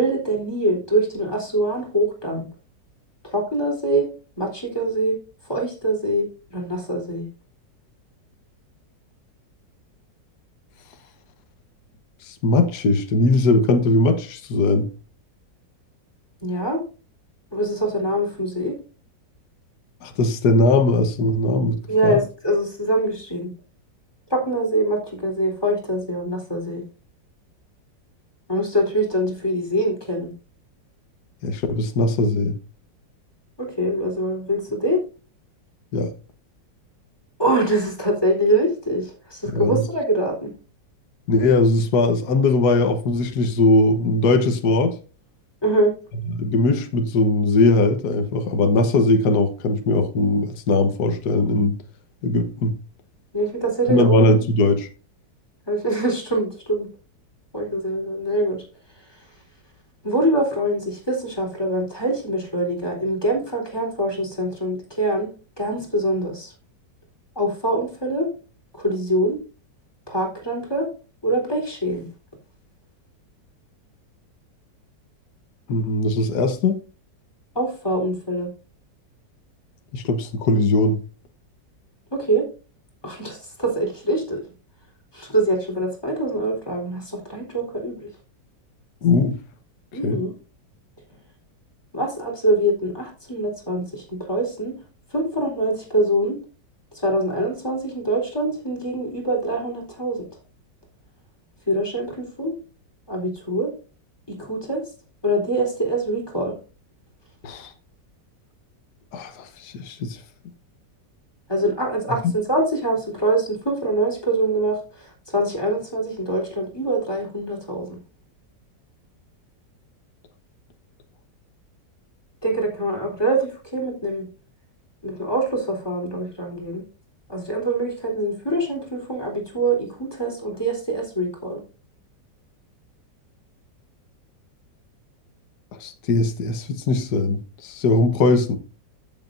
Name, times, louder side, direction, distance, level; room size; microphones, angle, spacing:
voice 1, 0.0-2.5 3.2-4.1 4.4-5.1 5.5-6.2 6.5-7.3 16.4-16.8 17.5-18.7 21.9-23.5 24.3-26.8 28.5-30.3 33.6-35.0 37.4-40.5 45.6-45.9 53.3-54.2 55.7-56.9 57.5-58.6 60.0-65.3 65.6-66.5 67.4-68.3 68.7-69.4 70.1-70.9 71.2-72.1 77.5-78.5 82.1-82.4 83.0-84.4 85.1-88.1 89.9-90.3 91.9-94.7 95.1-96.4 96.9-100.2 101.7-102.5 103.1-103.7 104.3-104.8 105.2-106.5 111.5-118.0 122.4-124.2 125.0-126.8 127.3-131.6, right 1 dB, 10° left, 3.9 m, -24 dB
voice 2, 12.2-14.9 20.0-21.8 22.0-22.2 31.4-32.5 35.9-36.1 39.5-39.8 41.3-45.0 46.3-51.8 52.2-52.7 53.9-54.9 75.7-76.8 79.9-81.0 89.0-89.4 90.0-90.2 107.4-107.7 109.1-110.2 135.8-138.6, left 2 dB, 60° left, 1.7 m, -20 dB
14.5 x 7.5 x 2.6 m
omnidirectional pair, 2.0 m